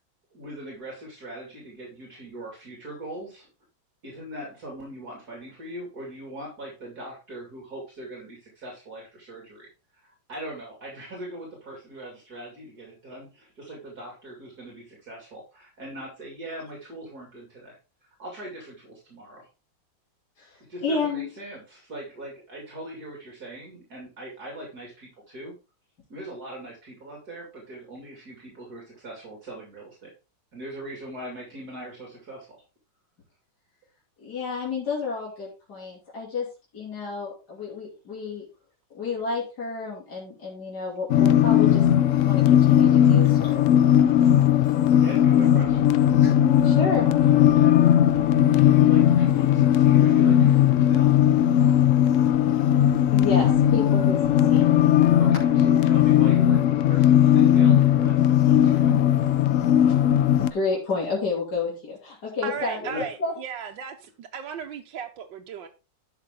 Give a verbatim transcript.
with an aggressive strategy to get you to your future goals, isn't that someone you want fighting for you? Or do you want like the doctor who hopes they're going to be successful after surgery? I don't know. I'd rather go with the person who has a strategy to get it done, just like the doctor who's going to be successful, and not say, yeah, my tools weren't good today. I'll try different tools tomorrow. It just yeah. doesn't make sense. Like, like I totally hear what you're saying, and I, I like nice people too. There's a lot of nice people out there, but there's only a few people who are successful at selling real estate. And there's a reason why my team and I are so successful. Yeah, I mean, those are all good points. I just, you know, we we, we, we like her, and, and you know, we'll, we'll probably just want to continue to use her. Yeah, good question. Sure. Yes, people who succeed. Great point. Okay, we'll go with you. Okay, all right, all right. Yeah, that's. I want to recap what we're doing.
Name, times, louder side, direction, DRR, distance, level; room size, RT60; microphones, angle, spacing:
voice 1, 0.3-3.5 4.0-9.7 9.9-17.8 18.0-19.5 20.7-25.5 26.1-30.1 30.5-32.6 44.9-46.0 47.5-47.8 48.5-51.2 55.2-59.0 62.8-63.1, right 1 dB, 55° right, -1 dB, 3.0 m, -40 dB
voice 2, 20.4-21.3 34.2-36.5 36.7-38.4 38.9-41.9 42.2-43.7 46.2-46.3 46.6-47.1 52.4-52.6 53.1-54.2 54.5-54.7 59.9-60.0 60.4-63.3, left 4 dB, 60° left, -5 dB, 3.3 m, -30 dB
sound 1, 41.1-60.5, left 10 dB, 80° left, 0.7 m, -18 dB
voice 3, 62.4-65.7, right 7 dB, 90° right, 3 dB, 1.6 m, -36 dB
11.5 x 5.7 x 3.7 m, 0.31 s
omnidirectional pair, 2.0 m